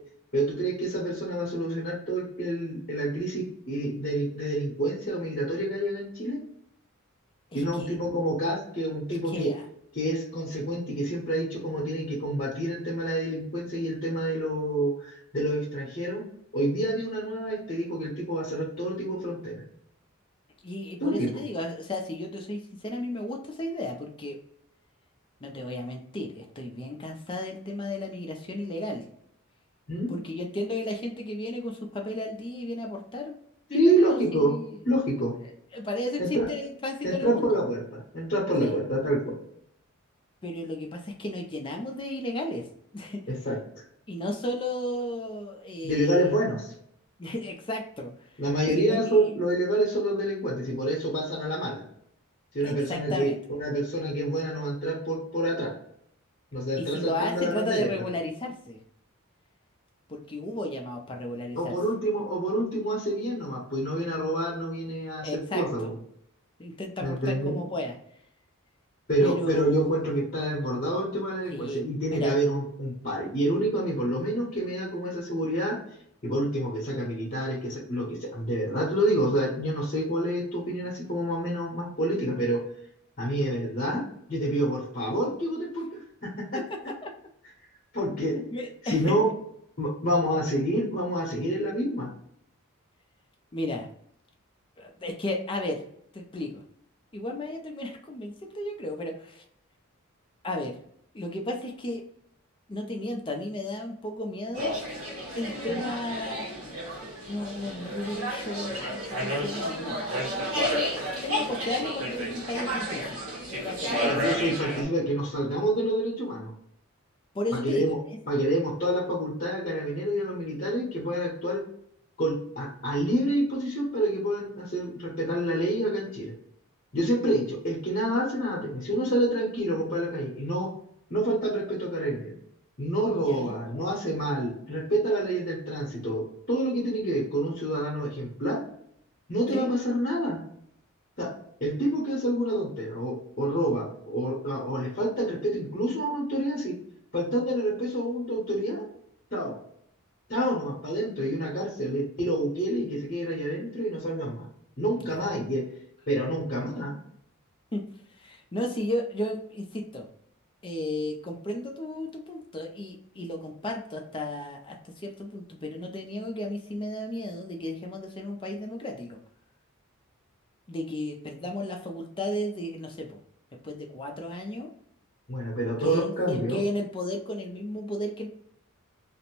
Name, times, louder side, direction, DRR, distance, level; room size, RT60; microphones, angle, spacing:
voice 1, 0.3-6.4 7.5-9.5 10.0-16.2 16.5-19.6 21.0-21.3 29.9-30.1 33.7-34.6 34.8-35.3 36.2-36.5 37.0-39.4 43.3-43.6 45.8-46.7 48.4-51.8 52.5-55.7 56.5-58.0 61.5-65.9 67.0-67.6 69.1-75.8 76.2-82.6 83.2-84.0 84.3-85.8 86.2-86.4 87.9-88.3 88.8-89.3 89.8-92.1 105.7-105.9 114.0-116.5 117.5-118.0 118.3-121.6 122.2-126.3 126.9-130.7 131.1-132.4 132.8-138.6 139.3-140.4 141.2-141.3 141.6-146.7 147.1-148.8 149.3-149.5 150.3-154.4 154.8-155.6 156.1-157.0 175.3-176.6, right 1 dB, 40° left, -4 dB, 0.8 m, -28 dB
voice 2, 7.5-7.9 9.2-9.6 20.6-24.4 25.4-29.0 30.1-33.4 33.7-34.8 35.7-37.6 38.6-38.8 40.4-42.6 42.9-43.2 44.1-46.3 47.2-48.3 48.8-49.3 52.6-53.4 56.8-58.8 60.1-61.7 65.2-65.9 66.6-68.0 69.2-70.3 71.5-72.4 86.5-87.1 88.3-89.2 93.5-93.9 94.8-95.8 96.1-96.6 97.1-99.4 100.4-100.8 101.1-102.0 102.7-104.8 105.3-106.5 107.3-110.0 110.3-110.9 111.2-113.2 113.5-113.9 117.3-117.9 133.2-133.9 139.5-139.7 154.9-155.2 157.7-157.8 158.2-160.1 160.6-169.2 170.7-173.2 173.6-174.7 175.8-178.3, left 1 dB, 25° left, 2 dB, 0.4 m, -34 dB
sound 1, 104.5-114.8, equal, 85° right, 1.2 m, -32 dB
2.5 x 2.1 x 2.9 m, 0.69 s
head